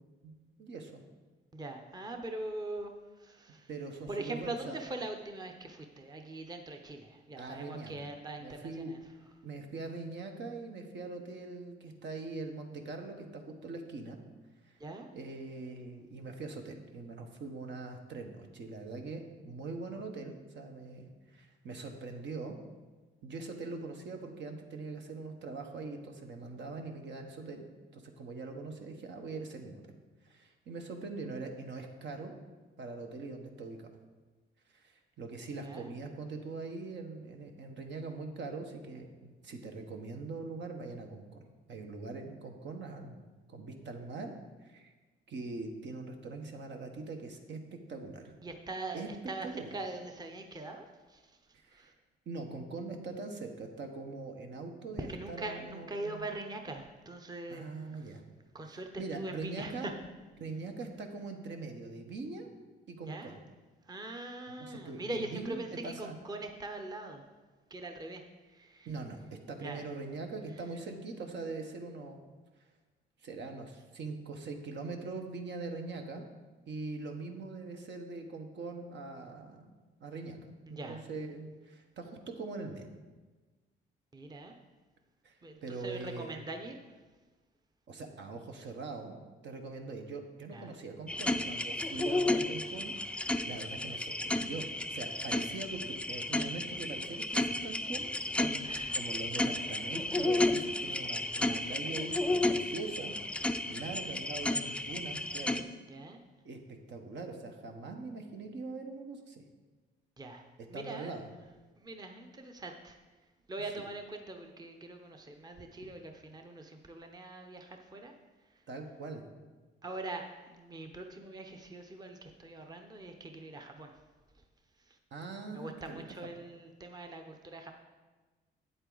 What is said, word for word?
Y eso. Ya. Ah, pero... Pero son Por súper ejemplo, ¿a buenos. O dónde sea, fue la última vez que fuiste? Aquí dentro de Chile. Ya a sabemos que Reñaca. andas Me internacional. fui, me fui a Reñaca y me fui al hotel que está ahí, el Monte Carlo, que está justo en la esquina. ¿Ya? Eh, y me fui a ese hotel. Y me nos fuimos unas tres noches. Y la verdad que muy bueno el hotel. O sea, me, me sorprendió. Yo ese hotel lo conocía porque antes tenía que hacer unos trabajos ahí, entonces me mandaban y me quedaba en ese hotel. Entonces, como ya lo conocía, dije, ah, voy a ir a ese mismo hotel. Y me sorprendió, y no era, y no es caro para el hotel y donde está ubicado. Lo que sí, las ¿Ya? comidas, ponte tú ahí en, en, en Reñaca, muy caro, así que si te recomiendo un lugar, vayan a Concón. Hay un lugar en Concón a- con vista al mar que tiene un restaurante que se llama La Gatita que es espectacular. ¿Y está, estaba Espectacular. cerca de donde se habían quedado? No, Concón no está tan cerca, está como en auto, Es debe que estar a nunca, nunca he ido para unos... Reñaca. Entonces, Ah, ya. con suerte Mira, estuve en Viña. Reñaca, Reñaca está como entre medio de Viña y ¿Ya? Concón. Entonces Ah, tú mira, de yo siempre Viña te pensé que pasa. Concón estaba al lado, que era al revés. No, no, está Ya, primero Reñaca, que está muy cerquita, o sea, debe ser unos, será unos cinco o seis kilómetros Viña de Reñaca, y lo mismo debe ser de Concón a, a Reñaca. ya. Entonces, está justo como en el medio. Mira. Pero, Entonces, eh, ¿recomendáis? o sea, a ojos cerrados, te recomiendo ir. Yo, yo no Ya. conocía Concón, y cuando fui a Concón, la verdad que me sorprendió. O sea, parecía lo que, en un momento que parecía que esto es Cancún, como los departamentos, los edificios, tiene una, una calle espaciosa, larga, al lado de unas dunas, que ¿Ya? espectacular. O sea, jamás me imaginé que iba a haber una cosa así, Ya. estando al Mira, lado. mira, interesante. Lo voy a tomar en Sí, cuenta porque quiero conocer más de Chile, porque al final uno siempre planea viajar fuera. tal cual. Ahora, mi próximo viaje sí o sí para el que estoy ahorrando es que quiero ir a Japón. Me Ah, gusta quería ir a mucho Japón. el tema de la cultura japonesa.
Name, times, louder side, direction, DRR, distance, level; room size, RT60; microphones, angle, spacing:
voice 1, 0.6-1.0 3.7-4.8 7.4-8.1 8.4-8.9 9.4-14.2 14.6-14.8 15.1-22.6 23.2-29.8 30.2-32.4 32.8-33.9 34.7-41.4 41.7-43.2 43.5-44.9 45.3-48.3 48.9-49.1 49.4-49.7 51.5-51.9 52.3-56.3 57.5-58.2 59.0-59.9 60.4-62.5 62.9-63.4 64.6-66.2 68.8-72.2 73.2-76.3 76.7-79.6 80.0-82.9 85.2-86.4 87.9-89.2 89.4-105.6 106.4-109.4 110.7-111.3 118.7-119.2 125.1-126.0, right 3 dB, 65° right, 4 dB, 1.1 m, -42 dB
voice 2, 1.5-3.7 4.1-9.0 14.8-15.1 35.6-35.9 48.4-51.4 51.7-51.9 55.0-58.2 58.5-59.9 63.1-63.4 63.8-67.2 67.7-68.9 69.6-69.8 70.5-70.6 80.7-81.0 84.1-84.5 85.4-86.8 90.5-90.7 98.6-98.9 105.9-106.2 110.2-111.2 111.8-113.0 113.5-118.1 118.5-118.6 119.8-124.0 124.8-125.0 125.5-127.7, right 2 dB, 20° right, 4 dB, 0.8 m, -42 dB
sound 1, 91.1-105.6, left 2 dB, 5° left, 0.4 m, -33 dB
8.3 x 7.9 x 3.9 m, 1.3 s
cardioid pair, 90°, 20 cm